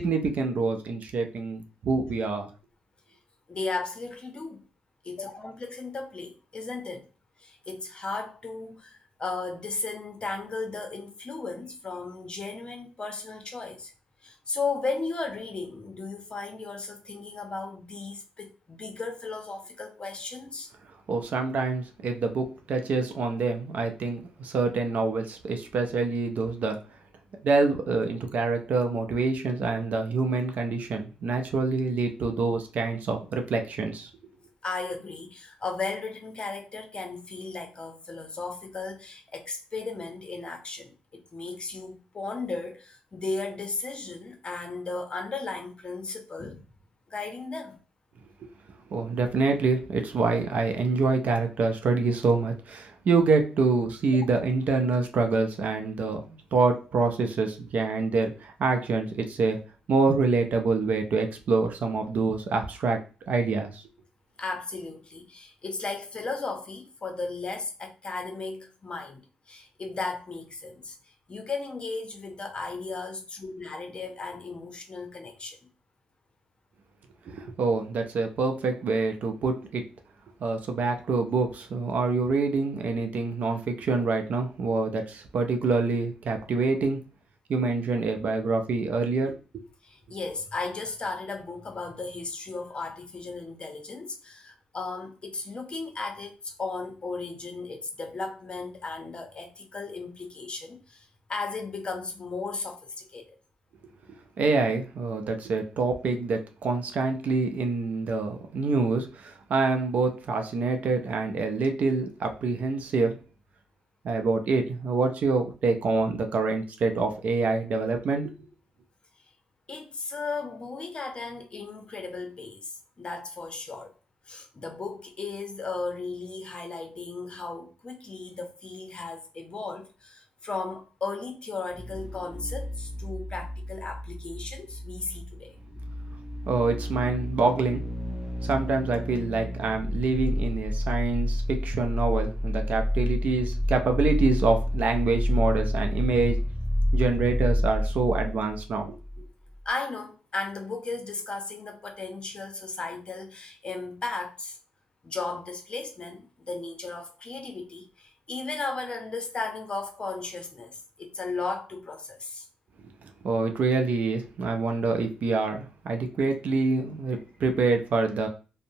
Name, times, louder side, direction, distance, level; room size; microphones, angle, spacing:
voice 1, 0.0-2.5 21.1-26.8 27.4-34.1 48.9-59.6 59.9-63.0 63.3-63.8 77.3-79.8 80.4-87.0 87.5-89.4 104.4-113.2 114.0-118.3 136.5-137.8 138.4-146.4 146.9-148.9 163.0-168.3, right 3 dB, 65° right, 0.5 m, -26 dB
voice 2, 3.5-4.6 5.0-7.1 7.4-13.9 14.2-20.7 34.6-46.7 47.1-47.8 64.4-75.6 89.8-103.3 119.7-123.9 124.3-135.6 149.7-154.6 155.0-162.5, left 3 dB, 40° left, 0.6 m, -35 dB
War Horn Horror, 131.7-149.2 149.5-149.6, left 1 dB, 5° right, 0.5 m, -29 dB
2.6 x 2.0 x 2.6 m
cardioid pair, 70°, 3 cm